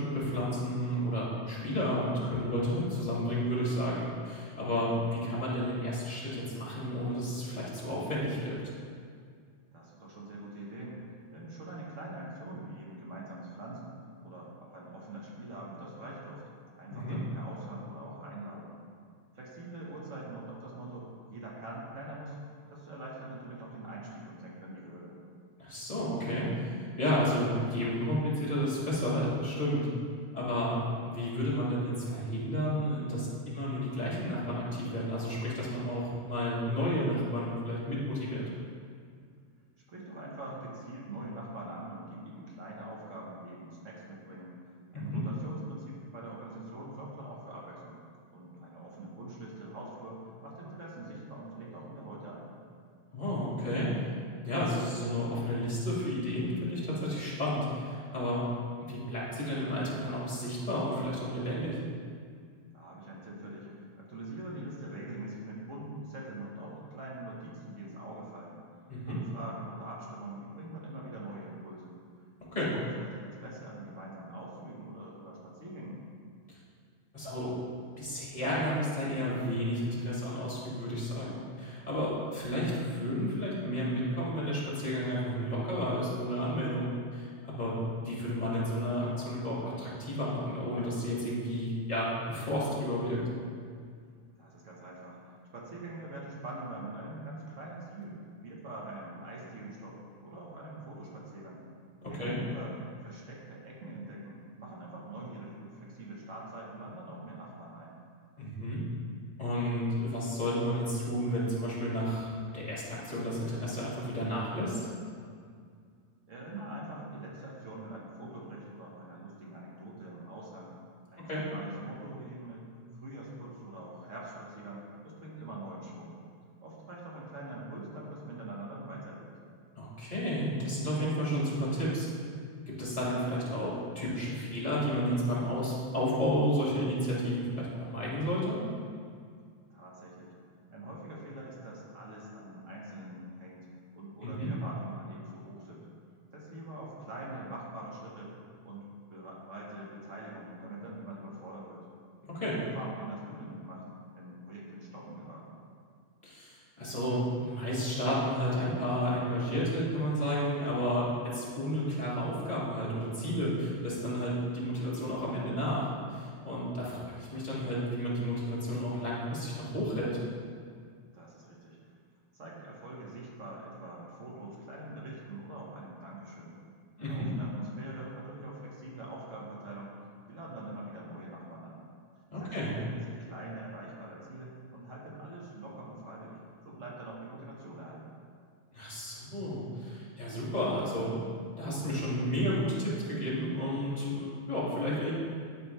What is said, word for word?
schön mit Pflanzen oder Spieler und äh, Leute zusammenbringen, würde ich sagen. Aber wie kann man denn den ersten Schritt jetzt machen, ohne dass es vielleicht zu aufwendig wirkt? Das sind doch schon sehr gute Ideen. Ähm, Schon eine kleine Aktion wie eben gemeinsames Pflanzen oder auch ein offener Spielabend, das reicht oft. Einfach dann Mhm. per Aushang oder auch Einladung. Flexible Uhrzeiten und auch das Motto, jeder kann, keiner muss, das erleichtert natürlich auch den Einstieg und senkt dann die Hürde. Ach so, okay. Ja, also je unkomplizierter, desto besser, das stimmt. Aber wie würde man denn jetzt verhindern, dass immer nur die gleichen Nachbarn aktiv werden? Also sprich, dass man auch mal neue Nachbarn vielleicht mitmotiviert. Sprich doch einfach gezielt neue Nachbarn an und gib ihnen kleine Aufgaben wie eben Snacks mitbringen. Ein Mhm. Rotationsprinzip bei der Organisation sorgt dann auch für Abwechslung. Und eine offene Wunschliste im Hausflur macht Interessen sichtbar und regt auch wieder Leute an. Oh, okay. Ja, also so eine offene Liste für Ideen finde ich tatsächlich spannend. Aber wie bleibt sie denn im Alltag dann auch sichtbar und vielleicht auch lebendig? Da habe ich einen Tipp für dich. Aktualisiere die Liste regelmäßig mit bunten Zetteln und auch kleinen Notizen, die ins Auge fallen. Mhm. Umfragen oder Abstimmungen, die bringen dann immer wieder neue Impulse. Hast Okay. du denn vielleicht Interesse an gemeinsamen Ausflügen oder sogar Spaziergängen? Also bisher gab es da eher wenig Interesse an Ausflügen, würde ich sagen. Aber vielleicht würden vielleicht mehr mitkommen, wenn der Spaziergang einfach lockerer ist, ohne Anmeldung. Aber wie würde man denn so eine Aktion überhaupt attraktiver machen, ohne dass sie jetzt irgendwie, ja, geforst drüber wirkt? Das ist ganz einfach. Spaziergänge werden spannender mit einem ganz kleinen Ziel, wie etwa einem Eisdielenstopp oder auch einem Fotospaziergang. Okay. Hidden oder versteckte Ecken entdecken machen einfach neugierig und flexible Startzeiten laden dann auch mehr Nachbarn ein. Mhm. Und was sollte man jetzt tun, wenn zum Beispiel nach der ersten Aktion das Interesse einfach wieder nachlässt? Erinnere einfach an die letzte Aktion mit einem Fotobericht oder einer lustigen Anekdote im Aushang. Ein Okay. saisonales Motto wie eben mit Frühjahrsputz oder auch Herbstspaziergang, das bringt immer neuen Schwung. Oft reicht auch ein kleiner Impuls, damit das Miteinander dann weiterlebt. Okay, das sind auf jeden Fall schon super Tipps. Gibt es da denn vielleicht auch typische Fehler, die man jetzt beim Aus Aufbau solcher Initiativen vielleicht vermeiden sollte? Tatsächlich. Ein häufiger Fehler ist, dass alles an den Einzelnen hängt und oder die Mhm. Erwartungen dann eben zu hoch sind. Setz lieber auf kleine, machbare Schritte und bere- breite Beteiligung, damit dann niemand überfordert wird. Okay. Welche Erfahrungen hast du denn gemacht, wenn Projekte ins Stocken geraten? Also, meist starten halt ein paar Engagierte, kann man sagen, aber jetzt ohne klare Aufgaben halt oder Ziele lässt dann halt die Motivation auch am Ende nach. Und da frage ich mich dann halt, wie man die Motivation auch langfristig noch hochhält. Das ist richtig. Zeig Erfolge sichtbar, etwa mit Fotos, kleinen Berichten oder auch einem Dankeschön. Eine Mhm. offene Atmosphäre und natürlich auch flexible Aufgabenverteilung, die laden dann immer wieder neue Nachbarn an. Setze Okay. regelmäßig kleine, erreichbare Ziele und halte alles locker und freiwillig. So bleibt dann auch die Motivation erhalten. Ach so. Ja, super. Also, da hast du mir schon mega gute Tipps gegeben und ja, vielleicht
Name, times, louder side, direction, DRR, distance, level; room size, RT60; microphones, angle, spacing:
voice 1, 0.0-8.6 16.9-17.2 25.6-29.9 30.3-38.5 44.9-45.2 53.1-53.9 54.4-58.4 58.9-61.8 68.9-69.2 72.5-72.7 77.1-77.5 78.0-93.2 102.0-102.4 108.4-108.8 109.4-114.8 121.3-121.4 129.8-132.1 132.7-138.6 144.2-144.5 152.3-152.6 156.2-170.1 177.0-177.3 182.3-182.7 188.7-191.2 191.6-195.1, equal, 35° left, -7 dB, 2.4 m, -32 dB
voice 2, 9.7-11.0 11.3-14.0 14.2-16.4 16.7-18.7 19.3-22.4 22.7-25.2 39.9-44.5 44.9-48.0 48.3-52.5 62.7-68.6 69.1-71.9 72.4-76.0 94.4-98.2 98.4-101.6 102.1-102.7 103.0-108.0 116.3-120.7 121.1-122.7 122.9-126.2 126.6-129.3 139.7-140.3 140.7-143.7 144.0-145.9 146.3-148.3 148.6-151.9 152.4-153.9 154.1-155.5 171.1-171.8 172.3-176.6 177.0-179.9 180.3-181.8 182.4-186.4 186.7-188.1, right 1 dB, 80° right, -4 dB, 1.9 m, -44 dB
11.5 x 5.2 x 3.4 m, 2.1 s
omnidirectional pair, 1.3 m